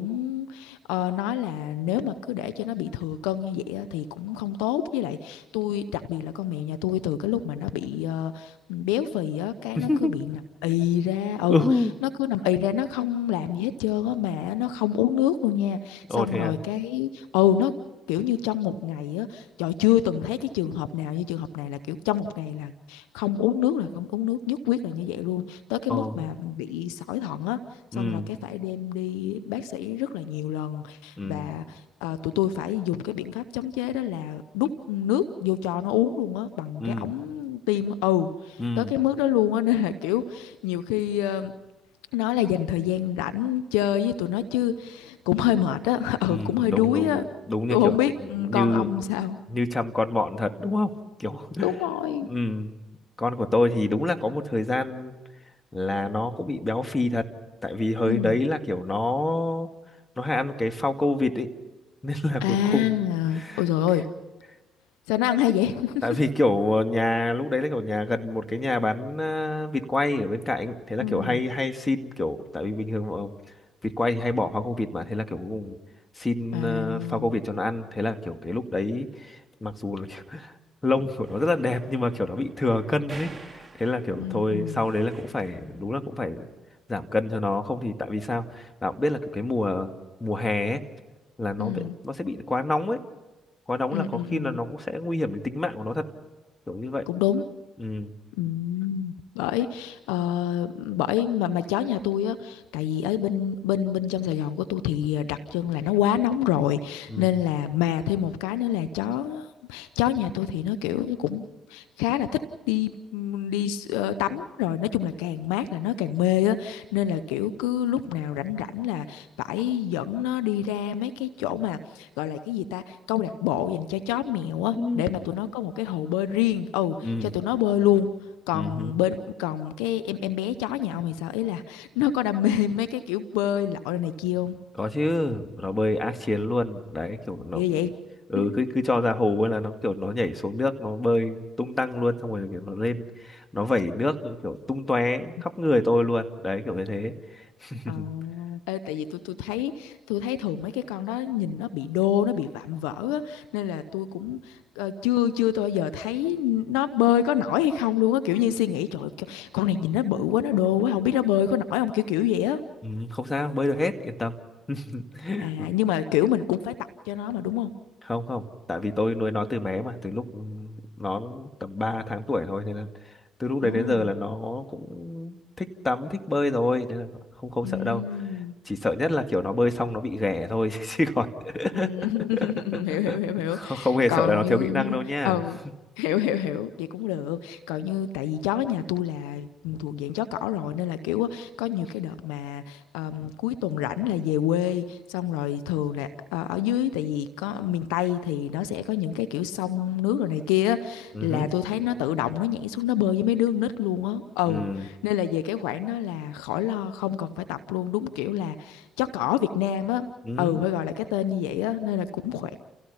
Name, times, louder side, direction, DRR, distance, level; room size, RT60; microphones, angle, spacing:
voice 1, 0.0-11.6 12.0-17.7 18.1-27.6 28.0-41.5 42.1-47.3 47.7-49.4 51.6-52.3 58.1-58.4 62.4-64.1 65.1-66.2 71.0-71.4 76.5-77.3 84.2-84.9 91.6-91.9 93.9-94.6 97.1-97.4 98.4-112.3 112.7-128.1 128.5-134.6 137.5-137.9 138.4-138.5 147.9-162.6 165.4-166.7 167.1-167.7 173.6-174.1 177.6-178.5 181.7-185.0 185.2-185.6 186.0-210.1 210.4-212.6, left 11 dB, 85° left, 12 dB, 0.8 m, -27 dB
voice 2, 9.8-10.2 11.5-11.9 16.1-16.6 25.9-26.3 27.9-28.3 31.2-31.5 36.8-37.1 38.6-38.9 46.3-48.0 48.4-48.9 49.5-51.8 52.3-52.7 53.2-55.1 55.7-57.3 57.6-59.7 60.2-61.5 62.0-62.9 63.2-63.6 66.0-73.3 73.8-75.8 76.2-80.5 80.8-86.5 86.9-89.9 90.2-90.8 91.4-93.0 93.7-96.1 96.7-97.1 97.8-98.1 107.1-107.3 124.7-125.0 127.0-127.3 128.5-128.9 134.8-137.6 138.3-148.1 162.8-164.4 164.7-165.7 168.0-172.9 173.4-178.0 178.3-178.4 178.7-182.8 183.1-183.2 183.5-185.4 201.1-201.5 204.5-204.8 210.2-210.6, left 2 dB, 25° left, 7 dB, 2.3 m, -27 dB
sound 1, 81.2-85.8, right 3 dB, 20° right, 2.8 m, -48 dB
30.0 x 17.0 x 5.7 m, 1.1 s
hypercardioid pair, 55°, 0 cm